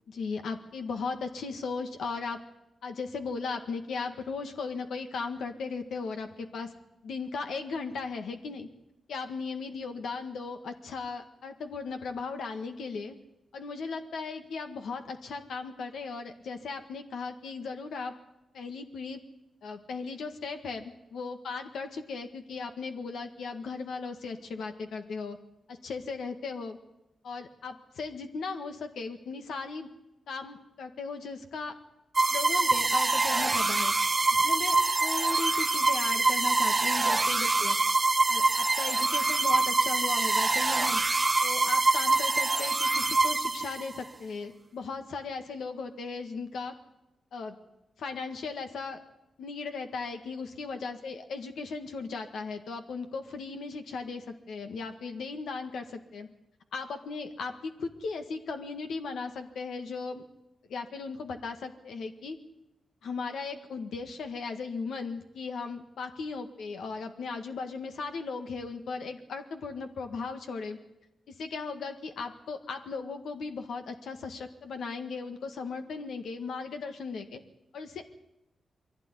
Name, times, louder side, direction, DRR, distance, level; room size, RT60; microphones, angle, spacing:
voice 1, 0.1-2.4 2.8-6.7 7.0-8.7 9.1-13.2 13.5-18.1 18.5-19.2 19.6-25.4 25.7-26.8 27.2-29.9 30.3-31.7 32.3-33.9 34.3-37.8 38.3-41.0 41.4-46.7 47.3-47.6 48.0-49.0 49.4-56.3 56.7-60.3 60.7-62.4 63.0-70.8 71.3-77.4 77.7-78.0, left 4 dB, 85° left, 6 dB, 1.7 m, -37 dB
sound 1, 32.1-44.0, right 3 dB, 30° right, 0.8 m, -25 dB
22.5 x 16.0 x 9.8 m, 0.92 s
cardioid pair, 95°, 0 cm